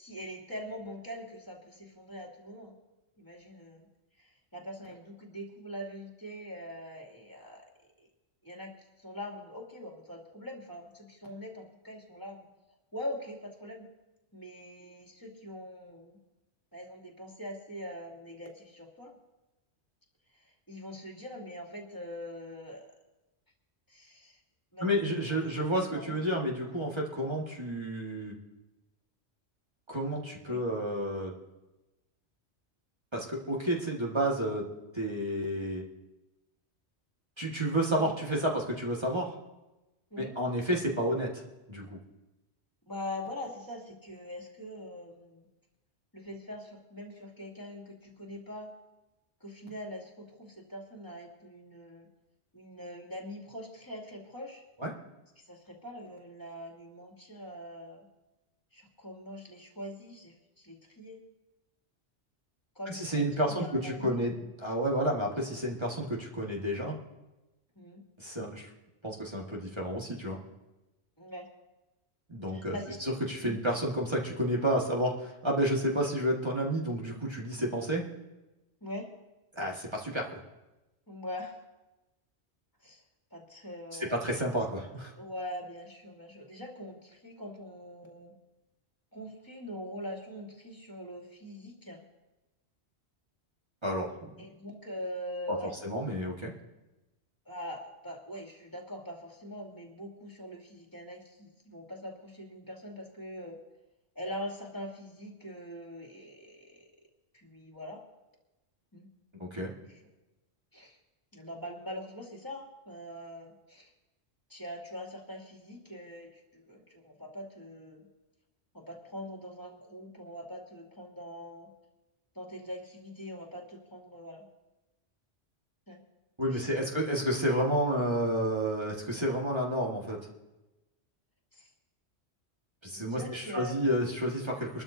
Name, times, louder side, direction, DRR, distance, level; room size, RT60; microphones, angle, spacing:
voice 1, 0.0-2.7 3.2-3.9 4.2-7.6 8.0-8.1 8.4-12.5 12.9-13.9 14.3-16.2 16.7-19.2 20.3-22.9 23.9-24.4 24.7-25.3 25.7-26.2 30.5-30.6 37.9-38.1 40.1-40.3 42.9-45.5 46.1-48.7 49.4-52.1 52.5-54.6 55.4-58.1 58.7-61.2 62.7-64.2 67.7-68.0 71.2-71.5 72.5-73.0 73.4-73.6 78.8-79.1 81.1-81.6 82.8-83.0 83.3-84.2 85.2-88.4 89.1-92.0 94.4-95.7 97.4-103.6 104.1-106.9 107.3-108.0 108.9-109.1 109.9-110.0 110.7-111.0 111.3-113.9 114.5-118.0 118.7-121.7 122.3-124.5 125.9-126.0 126.5-126.9 131.5-131.7 132.9-133.7, left 1 dB, 20° left, -2 dB, 2.7 m, -43 dB
voice 2, 24.8-28.4 29.9-31.3 33.1-34.7 34.9-35.9 37.4-39.3 40.2-41.4 41.7-42.0 54.8-54.9 62.9-64.3 64.6-67.0 68.2-68.7 69.0-70.4 72.3-78.1 79.5-80.4 83.9-85.1 93.8-94.3 95.5-95.6 95.8-96.5 109.4-109.7 126.4-130.2 132.8-134.8, equal, 25° right, -2 dB, 1.8 m, -30 dB
25.0 x 12.5 x 2.8 m, 1.0 s
omnidirectional pair, 1.2 m